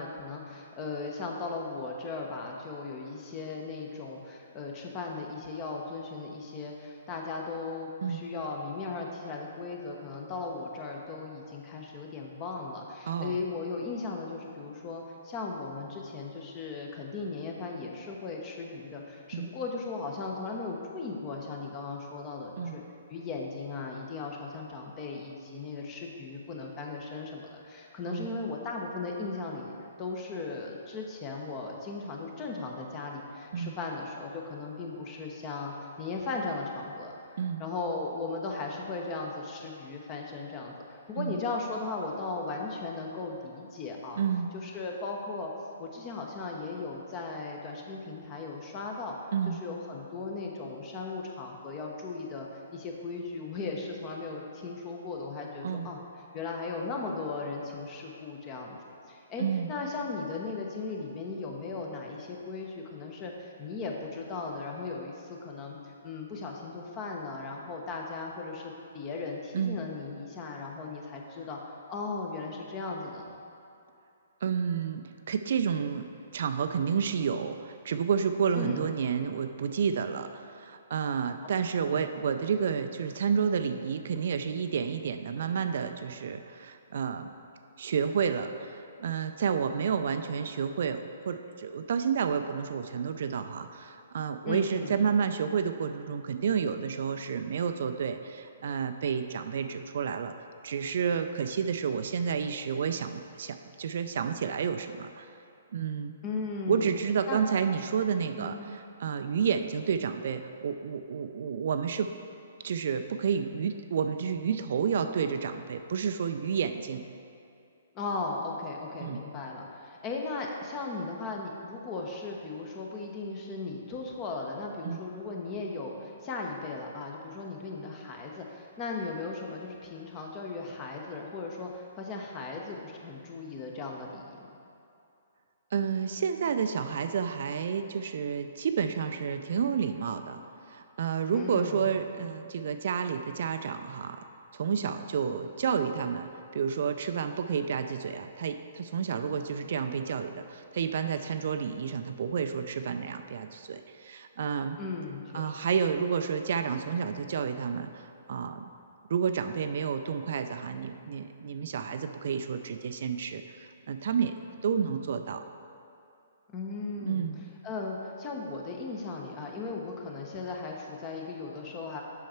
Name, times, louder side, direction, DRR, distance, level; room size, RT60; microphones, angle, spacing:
voice 1, 0.0-22.8 23.1-29.7 30.0-44.2 44.5-45.5 45.8-56.0 56.3-58.8 59.1-71.6 71.9-73.4 78.5-78.9 81.8-82.1 94.4-95.1 106.2-106.9 107.3-107.4 108.4-108.7 117.9-134.2 141.3-142.0 154.8-155.5 166.5-167.3 167.6-172.0, left 3 dB, 30° left, 0 dB, 1.0 m, -37 dB
voice 2, 13.1-13.4 19.3-19.5 22.6-22.8 28.1-28.3 33.5-33.7 37.4-37.6 41.2-41.4 44.2-44.5 49.3-49.6 55.6-55.9 59.4-59.7 69.5-69.8 74.4-76.1 76.3-87.3 87.8-100.3 100.6-105.3 105.7-106.1 106.7-108.6 109.0-112.1 112.6-117.0 119.0-119.3 124.8-125.0 135.7-140.4 140.7-144.2 144.5-154.8 155.3-158.7 159.1-164.3 164.6-165.4 167.0-167.4, right 7 dB, 60° right, 8 dB, 0.4 m, -30 dB
7.3 x 5.6 x 4.3 m, 2.7 s
figure-of-eight pair, 125°, 0 cm